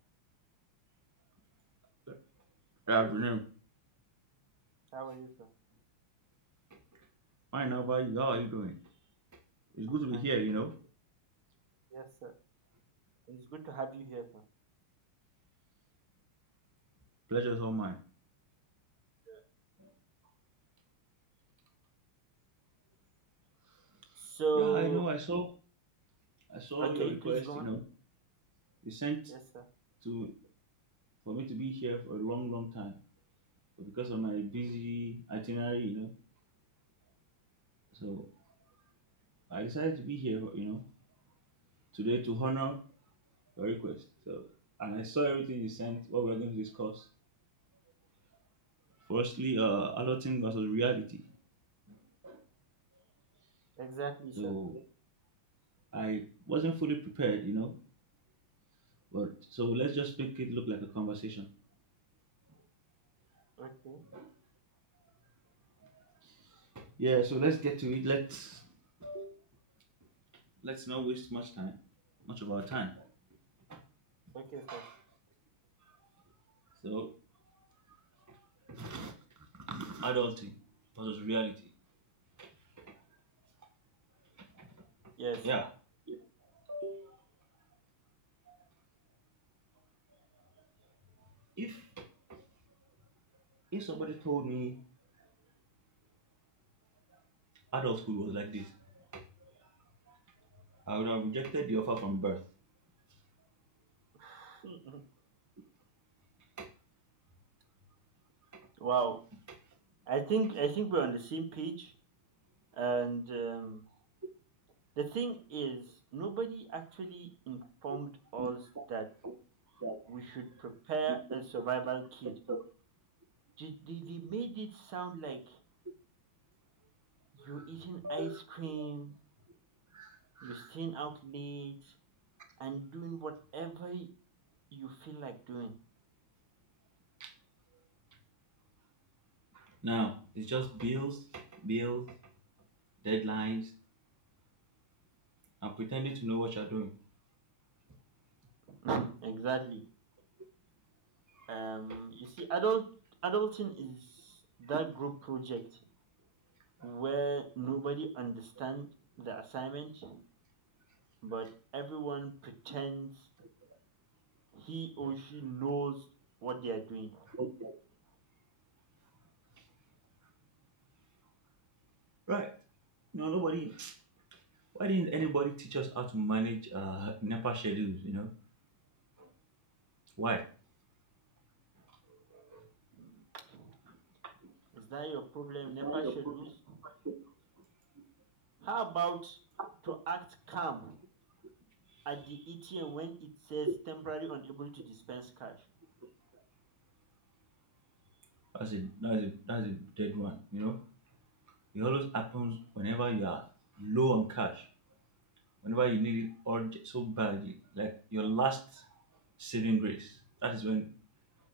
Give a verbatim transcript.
Good afternoon. How are you, sir? Fine, how about you? How are you doing? It's good I'm to be fine. here, you know. Yes, sir. It's good to have you here, sir. Pleasure's all mine. Yeah, I know. I So, saw. I saw your okay, please request. go You on. know, you sent Yes, sir. to for me to be here for a long, long time, but because of my busy itinerary, you know, so I decided to be here. You know, today to honor your request. So, and I saw everything you sent. What we're going to discuss. Firstly, uh, allotting versus reality. Exactly, sir. So I wasn't fully prepared, you know, but so let's just make it look like a conversation. Okay. Yeah, so let's get to it. Let's let's not waste much time, much of our time. Okay, sir. So, adulting versus reality. Yes, sir. Yeah, if if somebody told me adulthood was like this, I would have rejected the offer from birth. Wow. I think I think we're on the same page. And um, the thing is, nobody actually informed us that we should prepare a survival kit. They, they, they made it sound like you're eating ice cream, you're staying out late, and doing whatever you feel like doing. Now it's just bills, bills, deadlines, and pretending to know what you're doing. Exactly. Um, you see, adult adulting is that group project where nobody understands the assignment, but everyone pretends he or she knows what they are doing. Right. No, nobody. Why didn't anybody teach us how to manage uh, NEPA schedules? You know why? Is that your problem? Never schedules. How about to act calm at the A T M when it says temporarily unable to dispense cash? That's a that's a that's a dead one. You know, it always happens whenever you are low on cash, whenever you need it urgent so badly, like your last saving grace. That is when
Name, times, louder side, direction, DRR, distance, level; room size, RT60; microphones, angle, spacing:
voice 1, 2.9-3.4 7.5-8.8 9.8-10.7 17.3-18.0 24.6-25.5 26.5-27.8 28.8-29.2 30.0-30.3 31.3-32.9 33.8-36.1 37.9-38.2 39.5-40.8 41.9-42.8 43.6-44.0 44.3-44.4 44.8-47.1 49.1-51.2 52.2-52.4 54.4-54.8 55.9-57.8 59.1-61.5 64.1-64.3 66.7-68.6 69.0-69.4 70.6-71.7 72.3-73.0 73.7-73.8 74.7-75.0 76.8-77.1 78.7-79.1 79.7-80.5 81.0-81.6 82.4-82.5 84.6-84.7 85.4-85.7 86.1-86.2 86.7-87.2 88.5-88.6 91.6-92.4 93.7-94.7 97.7-98.7 99.1-99.2 100.9-102.4 106.6-106.7 118.4-118.5 118.8-118.9 119.8-120.0 122.5-122.6 128.0-128.4 128.8-128.9 129.9-130.7 137.2-137.3 139.5-142.1 143.0-143.7 145.6-146.9 167.3-167.7 172.3-172.5 173.1-173.9 174.7-178.3 179.2-179.3 180.2-180.4 182.3-182.6 185.8-186.1 187.0-187.1 198.5-200.8 201.7-203.4 203.8-204.7 205.6-208.8 209.4-210.2 210.4-210.9, right 3 dB, 10° right, 6 dB, 1.2 m, -34 dB
voice 2, 4.9-5.3 9.9-10.3 11.9-12.3 13.3-14.4 19.3-19.4 24.2-25.0 26.8-27.7 29.3-29.6 53.8-54.5 63.6-64.0 74.3-74.8 85.2-85.5 104.2-105.0 108.8-109.2 110.1-111.9 112.8-113.8 115.0-115.8 116.1-118.6 118.9-119.1 120.1-122.3 123.6-125.6 127.3-129.1 130.4-131.9 132.6-134.1 134.7-135.7 148.8-149.8 151.5-152.8 153.2-155.8 156.8-158.9 159.2-160.2 161.2-161.5 161.7-163.3 164.5-166.1 166.4-167.3 183.0-183.2 183.5-183.7 184.7-186.5 188.6-189.4 189.8-190.2 190.5-191.0 192.1-195.5, right 5 dB, 80° right, 7 dB, 2.6 m, -37 dB
8.8 x 7.9 x 7.8 m, 0.38 s
omnidirectional pair, 2.3 m